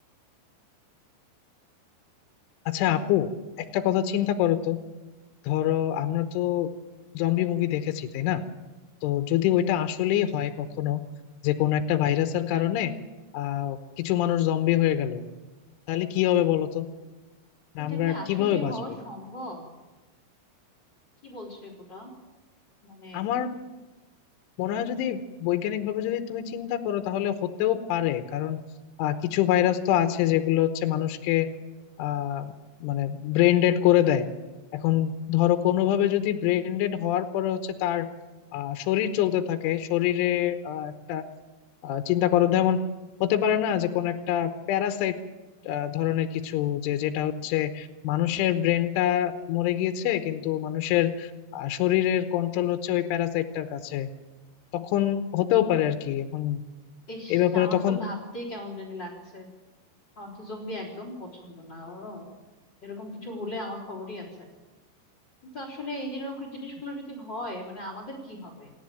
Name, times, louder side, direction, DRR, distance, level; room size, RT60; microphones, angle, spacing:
voice 1, 2.7-3.3 3.6-4.8 5.4-6.7 7.1-8.4 9.0-11.1 11.4-12.9 13.3-15.2 15.9-16.9 17.8-18.7 23.1-23.6 24.6-28.6 29.0-31.5 32.0-32.5 32.8-34.3 34.7-38.1 38.5-41.2 41.8-42.8 43.2-45.2 45.6-54.1 54.7-56.6 57.3-58.0, left 11 dB, 80° left, 8 dB, 3.4 m, -25 dB
voice 2, 17.9-19.7 21.2-22.1 22.8-23.3 57.1-59.5 60.2-62.3 62.8-64.5 65.4-68.7, left 1 dB, 25° left, 1 dB, 3.6 m, -38 dB
27.5 x 11.0 x 9.0 m, 1.2 s
omnidirectional pair, 5.8 m